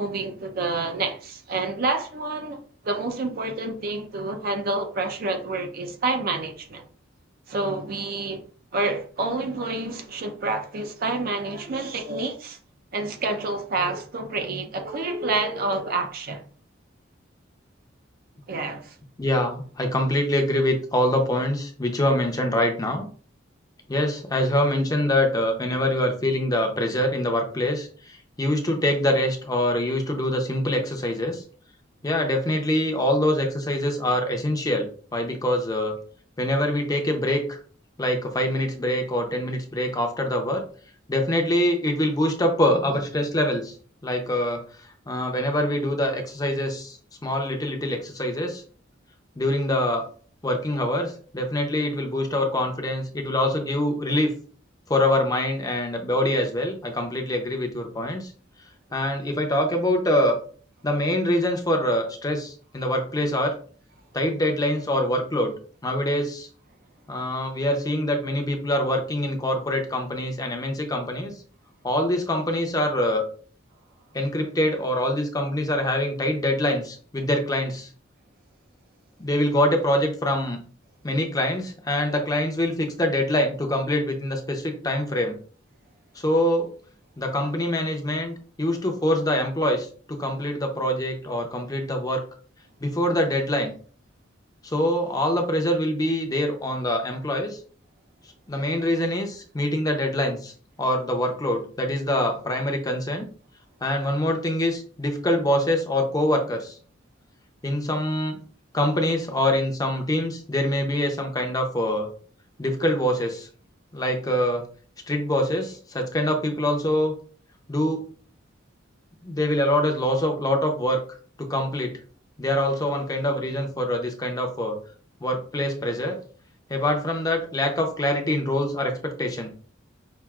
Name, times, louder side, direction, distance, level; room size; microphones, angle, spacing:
voice 1, 0.0-6.9 7.5-8.4 8.7-12.6 12.9-16.4 18.5-19.0, right 3 dB, 50° right, 0.5 m, -28 dB
voice 2, 19.2-23.1 23.9-31.4 32.0-36.0 36.4-37.6 38.0-40.6 41.1-43.7 44.0-44.6 45.1-47.0 47.2-48.6 49.4-50.1 50.4-54.3 54.9-58.3 58.9-60.4 60.8-63.6 64.1-65.5 65.8-66.5 67.1-71.3 71.8-73.3 74.1-77.9 79.2-80.6 81.0-85.4 86.2-86.7 87.2-92.2 92.8-93.7 94.6-97.6 98.5-100.5 100.8-103.3 103.8-106.8 107.6-108.4 108.7-112.1 112.6-113.5 113.9-114.7 115.1-117.1 117.7-118.0 119.2-121.0 121.4-122.0 122.4-124.8 125.2-126.2 126.7-129.5, left 1 dB, 20° left, 0.6 m, -24 dB
5.8 x 2.5 x 2.3 m
head